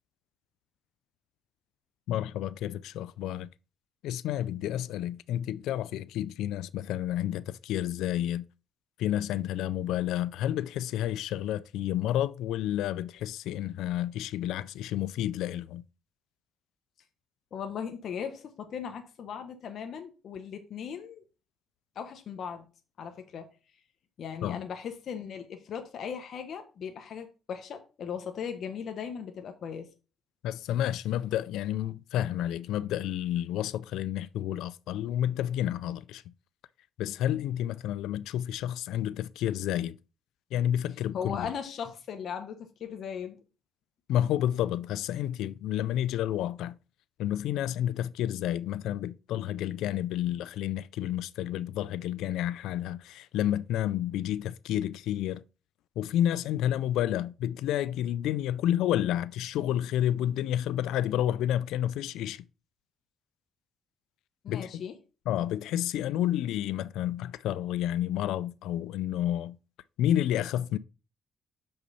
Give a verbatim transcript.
مرحبا، كيفك؟ شو أخبارك؟ اسمعي، بدي أسألك، أنت بتعرفي أكيد في ناس مثلا عندها تفكير زايد، في ناس عندها لا مبالاة. هل بتحسي هاي الشغلات هي مرض ولا بتحسي إنها إشي بالعكس إشي مفيد لإلهم؟ والله انت جايب صفتين عكس بعض تماما، والاتنين اوحش من بعض على فكرة. يعني انا صح. بحس ان الافراط في اي حاجة بيبقى حاجة وحشة، الوسطية الجميلة دايما بتبقى كويسة. هسا ماشي مبدأ، يعني فاهم عليك، مبدأ الوسط خلينا نحكي هو الأفضل ومتفقين على هذا الإشي. بس هل أنت مثلا لما تشوفي شخص عنده تفكير زايد، يعني بفكر هو بكل، انا الشخص اللي عنده تفكير زايد. ما هو بالضبط. هسا انت لما نيجي للواقع، انه في ناس عنده تفكير زايد، مثلا بتضلها قلقانه بال خلينا نحكي بالمستقبل، بتضلها قلقانه على حالها، لما تنام بيجي تفكير كثير. وفي ناس عندها لا مبالاة، بتلاقي الدنيا كلها ولعت، الشغل خرب والدنيا خربت، عادي بروح بنام كأنه فيش اشي. بتحس ماشي. اه بتحسي انو اللي مثلا اكثر يعني مرض، او انه مين اللي اخف من؟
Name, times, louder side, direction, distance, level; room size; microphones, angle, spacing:
voice 1, 2.1-3.5 4.0-8.4 9.0-15.8 24.4-24.6 30.4-36.2 37.0-40.0 40.5-41.5 44.1-46.8 47.2-55.4 56.0-62.4 64.5-64.8 65.3-69.6 70.0-70.8, left 11 dB, 90° left, 0.3 m, -30 dB
voice 2, 17.5-21.2 21.9-22.7 23.0-23.5 24.2-29.9 41.1-43.4 64.4-64.9, left 7 dB, 65° left, 1.1 m, -38 dB
6.6 x 5.4 x 4.1 m
cardioid pair, 90°, 0 cm